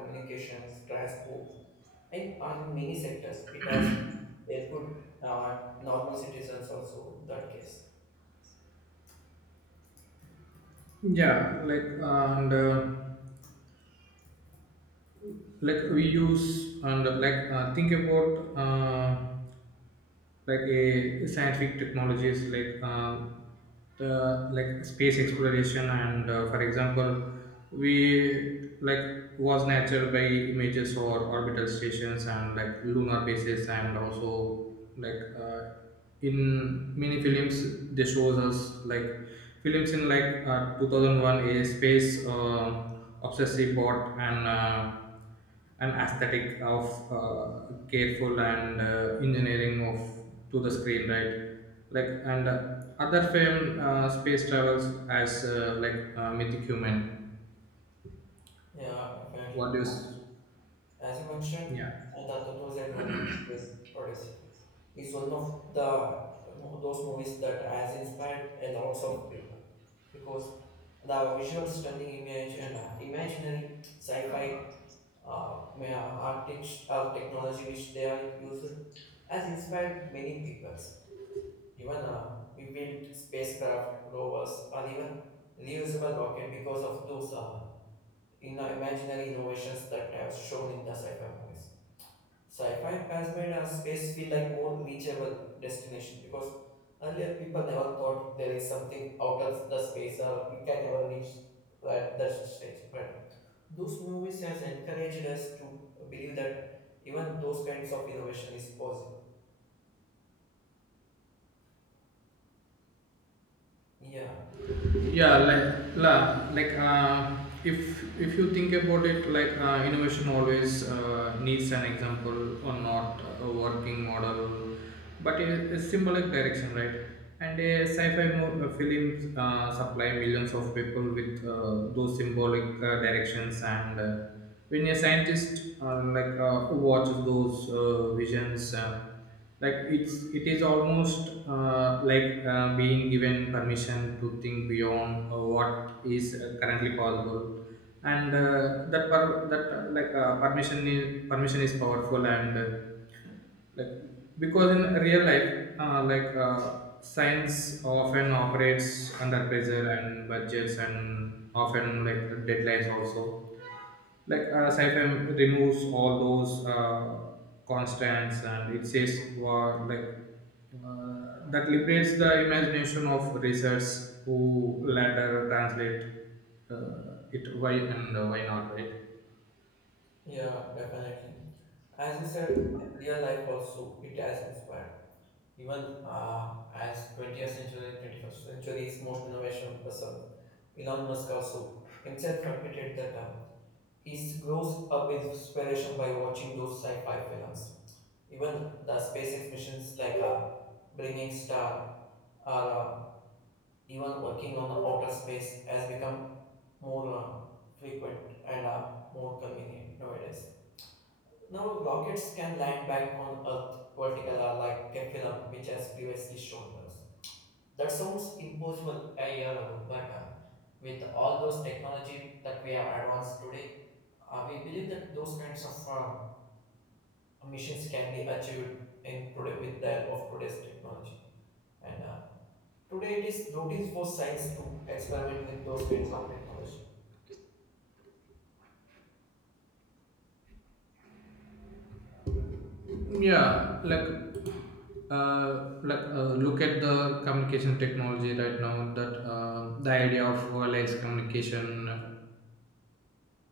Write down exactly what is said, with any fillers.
communications, transport, like on many sectors. It has helped uh, normal citizens also in that case. Yeah, like and uh, like we use and like uh, think about uh, like a scientific technologies like um, the like space exploration and uh, for example we like was natural by images or orbital stations and like lunar bases and also like uh, in many films they shows us like films in like uh, two thousand one a space uh, obsessive bot and uh, an aesthetic of uh, careful and uh, engineering of to the screen, right? Like and uh, other film uh, space travels as uh, like uh, mythic human. Yeah, What definitely. do you s- As you mentioned, yeah. uh, the two thousand one Space Odyssey is one of the those movies that has inspired a lots of people because the visual stunning image and uh, imaginary sci-fi uh, ma- artist or technology which they are used has inspired many peoples. Even uh, we built spacecraft, rovers, or even reusable rocket because of those uh, in uh, imaginary innovations that have shown in the sci-fi movies. Sci-fi has made a space feel like more reachable destination because earlier people never thought there is something out of the space or we can never reach that that stage. But those movies has encouraged us to believe that even those kinds of innovation is possible. Yeah, Yeah, like la, like uh, if if you think about it like uh, innovation always uh, needs an example or not a working model but a, a symbolic direction, right? And a sci-fi mo- uh, films uh, supply millions of people with uh, those symbolic uh, directions and uh, when a scientist uh, like uh, watches those uh, visions uh, like it's it is almost uh, like uh, being given permission to think beyond uh, what is uh, currently possible and uh, that per, that uh, like uh, permission is permission is powerful and uh, like because in real life uh, like uh, science often operates under pressure and budgets and often like deadlines also like uh, sci-fi removes all those uh, constants and it says wow, like uh, that liberates the imagination of researchers who later translate uh, it why and uh, why not, right? yeah, definitely. As you said, real life also it has inspired. Even uh, as twentieth century, twenty-first century is most innovation person, Elon Musk also himself admitted that uh, he grows up inspiration by watching those sci-fi films. Even the SpaceX missions like uh, bringing star or uh, even working on outer space has become more uh, frequent and uh, more convenient nowadays. Now rockets can land back on Earth vertical uh, like a film which has previously shown us. That sounds impossible a year ago, but uh, with all those technology that we have advanced today, uh, we believe that those kinds of uh, missions can be achieved in today with the help of today's technology. And uh, today it is routine for science to experiment with those kinds of technology. Yeah, like uh, like uh, look at the communication technology right now that uh, the idea of wireless communication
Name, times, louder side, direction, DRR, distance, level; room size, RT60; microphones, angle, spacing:
voice 1, 0.0-1.4 2.1-3.9 4.5-4.9 5.2-7.8 11.3-11.4 58.7-59.9 61.0-61.7 62.1-63.7 63.9-64.3 64.9-69.6 70.1-70.5 71.0-73.7 74.0-74.6 75.2-80.9 81.8-85.1 85.6-87.6 88.4-91.6 92.0-92.1 92.5-96.5 97.0-101.4 101.8-103.1 103.7-106.6 107.0-109.0 114.0-114.5 159.1-159.3 171.2-171.6 180.3-181.4 182.0-182.5 182.9-184.9 185.6-190.2 190.7-193.3 194.0-197.7 198.3-200.5 200.9-201.8 202.4-203.0 203.9-206.3 206.8-207.4 207.8-210.4 210.8-210.9 211.5-213.7 214.0-216.9 217.2-217.3 217.8-220.3 220.8-223.7 224.3-226.1 227.4-228.7 229.0-231.0 231.8-232.2 232.9-236.1 236.4-236.8, equal, 40° left, -5 dB, 0.9 m, -36 dB
voice 2, 3.6-3.9 11.0-12.8 15.2-15.3 15.6-19.2 20.5-23.2 24.0-27.2 27.7-28.4 28.8-29.1 29.4-34.5 35.0-35.7 36.2-42.7 43.2-44.9 45.8-50.0 50.5-51.3 51.9-52.6 53.0-57.1 59.5-60.0 61.7-61.9 62.9-63.4 81.1-81.4 114.5-127.1 127.4-134.2 134.7-135.5 135.8-138.9 139.6-141.2 141.5-145.7 146.0-147.5 148.0-152.7 153.2-153.3 153.7-155.5 155.8-156.8 157.0-163.3 163.6-163.9 164.3-167.3 167.7-170.0 170.7-174.0 174.3-175.9 176.7-177.2 177.4-178.9 182.5-182.6 235.8-236.0 241.7-241.8 242.3-252.1, right 2 dB, 50° right, 2 dB, 0.6 m, -28 dB
4.1 x 4.0 x 3.2 m, 1.0 s
head